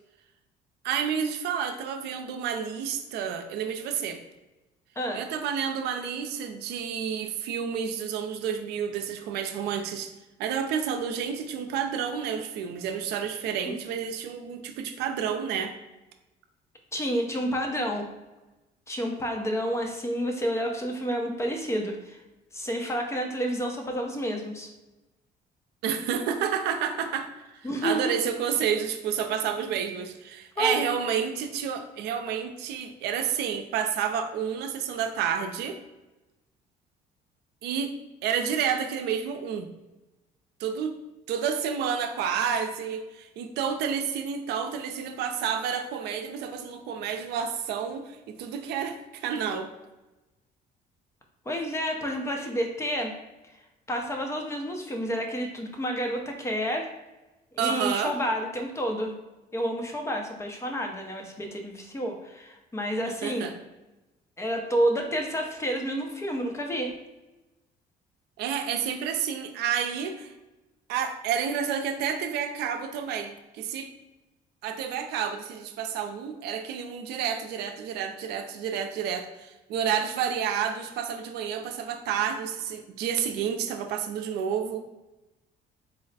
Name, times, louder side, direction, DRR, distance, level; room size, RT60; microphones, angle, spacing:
voice 1, 0.8-4.2 5.1-10.1 10.4-15.7 25.8-35.8 37.6-37.9 38.2-39.7 40.6-41.0 41.3-49.7 57.6-58.1 63.1-63.5 68.4-70.3 70.9-73.9 74.6-84.8, right 7 dB, 80° right, 6 dB, 0.5 m, -30 dB
voice 2, 16.9-18.1 18.9-22.2 22.5-24.7 27.6-28.2 30.6-30.8 51.5-53.1 53.9-56.9 57.5-59.2 59.5-63.6 64.4-66.9, equal, 15° left, 2 dB, 0.7 m, -29 dB
4.0 x 2.1 x 4.0 m, 1.0 s
cardioid pair, 110°, 17 cm